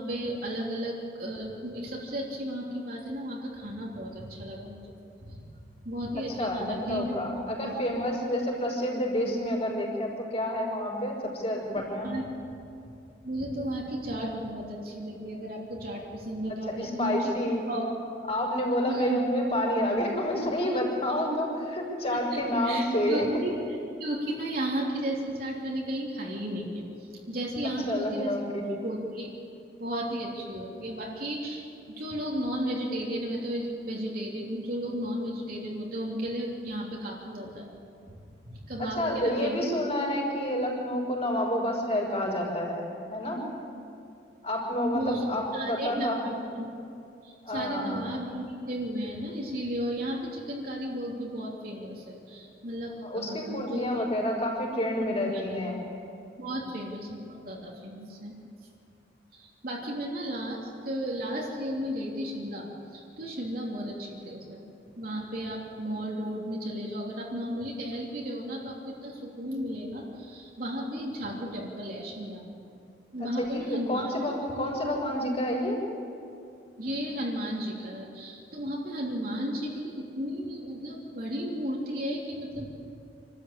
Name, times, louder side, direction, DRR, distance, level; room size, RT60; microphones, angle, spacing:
voice 1, 0.0-4.9 5.2-5.4 5.8-7.2 7.6-7.7 12.0-12.3 13.2-17.3 17.7-17.9 18.9-19.2 22.3-23.6 24.0-26.9 27.3-28.3 28.8-29.3 29.8-37.8 38.0-38.1 38.4-39.6 44.9-45.2 45.5-46.7 47.2-54.0 55.3-55.4 56.4-58.3 59.3-60.6 60.8-64.6 65.0-72.6 73.1-74.2 74.6-74.7 76.8-82.7, equal, 55° right, -3 dB, 3.3 m, -34 dB
voice 2, 6.4-12.1 16.7-17.6 18.3-23.3 27.9-28.7 38.8-43.4 44.4-46.2 47.4-48.1 53.0-55.8 59.8-59.9 73.2-75.8, equal, 35° left, -2 dB, 5.7 m, -29 dB
27.0 x 13.5 x 8.7 m, 2.6 s
head